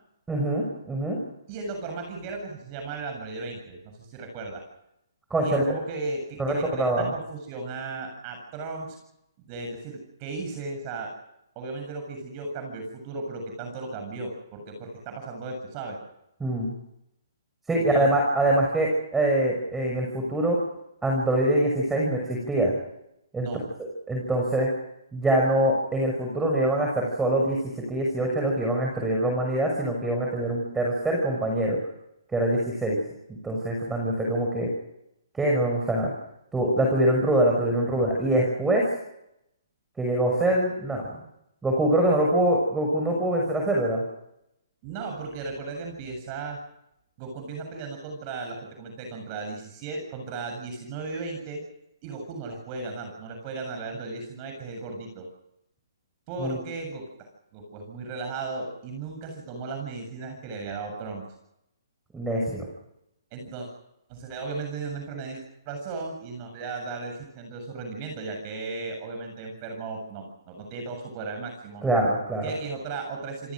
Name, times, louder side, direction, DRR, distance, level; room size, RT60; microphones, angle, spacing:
voice 1, 0.3-1.2 5.3-5.7 6.4-7.1 16.4-16.7 17.7-20.6 21.0-22.7 23.3-23.5 23.8-24.7 25.1-27.6 27.9-31.8 32.3-33.0 33.3-34.7 35.3-36.1 36.5-38.9 40.0-41.2 41.6-44.0 56.4-56.6 62.1-62.7 71.8-72.4, right 1 dB, 10° right, 0 dB, 6.2 m, -24 dB
voice 2, 1.5-4.6 5.4-9.0 9.5-11.1 11.6-16.0 17.8-18.1 23.4-23.6 44.8-46.6 47.2-51.6 52.0-55.3 56.3-57.1 57.5-61.2 63.3-63.7 64.1-71.9 72.4-73.5, right 3 dB, 30° right, 3 dB, 7.5 m, -36 dB
28.0 x 20.5 x 6.4 m, 0.81 s
hypercardioid pair, 145°, 2 cm